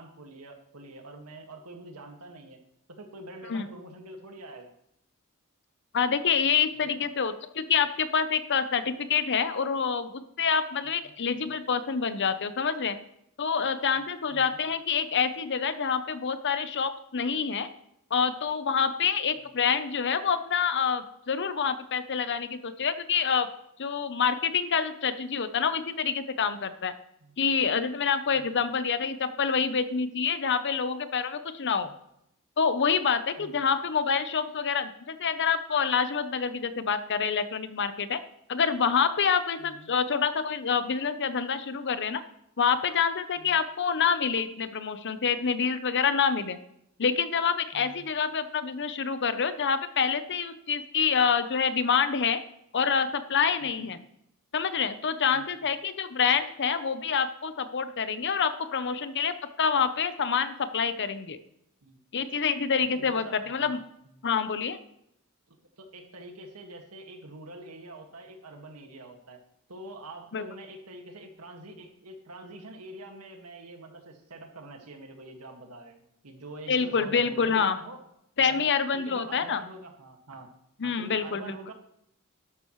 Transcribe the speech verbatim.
खोली है खोली है और मैं और कोई मुझे जानता नहीं है, तो फिर कोई ब्रांड मेरे पास हुँ। प्रमोशन के लिए थोड़ी आएगा। हाँ, देखिए ये इस तरीके से होता है क्योंकि आपके पास एक सर्टिफिकेट है और अ, उससे आप मतलब एक एलिजिबल पर्सन बन जाते हो, समझ रहे हैं? तो चांसेस हो हुँ। जाते हैं कि एक ऐसी जगह जहाँ पे बहुत सारे शॉप्स नहीं हैं अ, तो वहाँ पे एक ब्रांड जो है वो अपना अ, ज़रूर वहाँ पे पैसे लगाने की सोचेगा क्योंकि अ, जो मार्केटिंग का जो स्ट्रैटेजी होता है ना, वो इसी तरीके से काम करता है कि अ, जैसे मैंने आपको हुँ। एग्ज़ाम्पल दिया था कि चप्पल वही बेचनी चाहिए जहाँ पे लोगों के पैरों में कुछ ना हो। तो वही बात है कि हुँ। जहाँ पे मोबाइल शॉप्स वगैरह जैसे अगर आप लाजपत नगर की जैसे बात कर रहे हैं इलेक्ट्रॉनिक मार्केट है, अगर वहाँ पे आप ये सब हुँ। अ, छोटा-सा कोई अ, बिज़नेस या धंधा शुरू कर रहे हैं ना, वहाँ पे चांसेस है कि हुँ। आपको ना मिले इतने प्रमोशंस या इतने डील्स वगैरह ना मिले। लेकिन जब आप एक ऐसी हुँ। जगह पे अपना बिज़नेस शुरू कर रहे हो जहाँ पे पहले से ही उस चीज़ की अ, जो है डिमांड है और सप्लाई नहीं है, हुँ। समझ रहे हैं? तो चांसेस है कि जो ब्रांड्स हैं वो भी आपको सपोर्ट करेंगे और आपको प्रमोशन के लिए पक्का वहाँ पे सामान सप्लाई करेंगे। हुँ। ये चीज़ें इसी तरीके से वर्क जैसा करती हैं हाँ, मतलब हुँ। हाँ, बोलिए? तो तो एक तरीके से जैसे एक रूरल एरिया होता है, एक अर्बन एरिया होता है। तो आपको बिल्कुल। मैं एक तरीके से एक ट्रांज़ी एक एक ट्रांज़िशन एरिया में मैं ये मतलब से सेटअप करना चाहिए मेरे को, ये जो आप बता रहे हो, कि जो एकदम बिल्कुल, ज़्यादा बिल्कुल, रूरल भी हाँ। ना हो, और सेमी अर्बन क्योंकि जो जो होता है ना? अर्बन होगा हाँ, हाँ, हाँ, हुँ, क्योंकि बिल्कुल, अर्बन बिल्कुल। होगा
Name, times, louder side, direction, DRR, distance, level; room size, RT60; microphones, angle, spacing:
voice 1, 0.0-2.6 2.9-4.7 6.7-7.1 10.8-11.5 13.9-14.6 19.4-19.5 27.2-27.3 28.3-28.6 31.8-31.9 33.4-33.6 39.6-39.9 43.4-43.6 47.7-48.1 53.6-53.9 55.3-55.6 61.8-62.0 62.9-64.2 65.5-69.4 69.7-78.0 78.4-78.7 78.9-80.5 80.8-81.7, right 2 dB, 90° right, 3 dB, 2.0 m, -46 dB
voice 2, 5.9-13.0 13.4-17.7 18.1-23.5 23.8-26.9 27.4-31.9 32.6-38.2 38.5-42.2 42.6-46.6 47.0-52.4 52.7-54.0 54.5-61.4 62.1-63.8 64.2-64.8 70.3-70.4 76.7-77.8 78.4-79.6 80.8-81.6, left 6 dB, 55° left, 11 dB, 0.8 m, -27 dB
12.5 x 12.0 x 3.2 m, 0.77 s
head